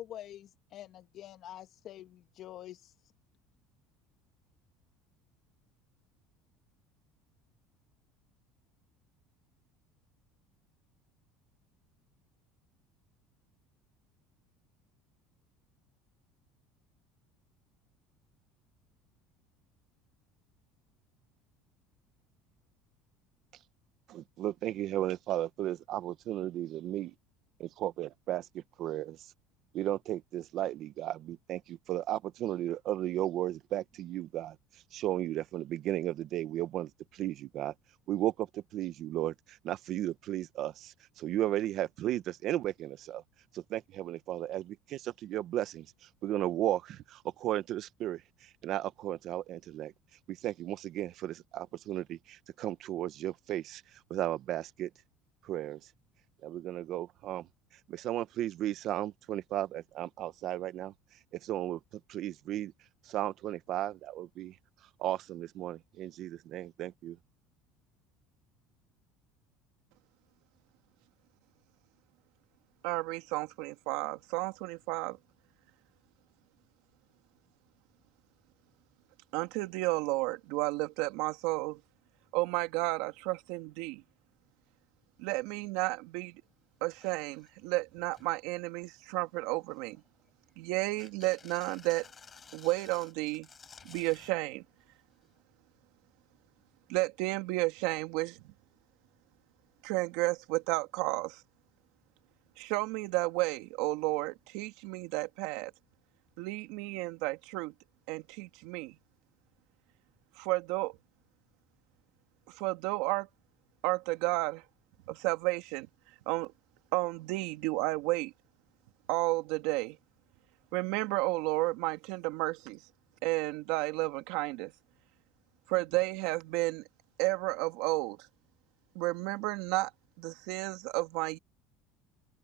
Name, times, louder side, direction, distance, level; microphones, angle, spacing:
voice 1, 0.0-2.8, left 12 dB, 50° left, 2.4 m, -46 dB
voice 2, 24.1-27.1 27.6-29.3 29.7-34.6 34.9-37.7 38.1-43.2 43.5-49.9 50.3-53.8 54.1-54.9 55.4-55.9 56.4-57.5 57.9-60.9 61.3-61.8 62.1-62.7 63.0-64.6 65.0-67.2, right 13 dB, 50° right, 1.0 m, -35 dB
voice 3, 72.8-75.2 79.3-81.8 82.3-84.0 85.2-86.4 86.8-90.0 90.6-92.1 92.5-93.5 93.8-94.6 96.9-98.5 99.8-101.4 102.6-105.7 106.4-107.7 108.1-109.0 110.4-111.0 112.5-113.3 113.8-114.6 115.1-115.9 116.3-116.5 116.9-118.3 119.1-120.0 120.7-122.8 123.2-124.7 125.7-126.8 127.2-128.2 128.9-129.9 130.2-131.4, right 21 dB, 75° right, 2.3 m, -32 dB
sound 1, 86.5-86.6 86.9-87.5 88.0-88.3 88.8-89.2 89.7-90.5 91.0-94.4 95.4-95.5, left 6 dB, 25° left, 5.9 m, -55 dB
cardioid pair, 130°, 0 cm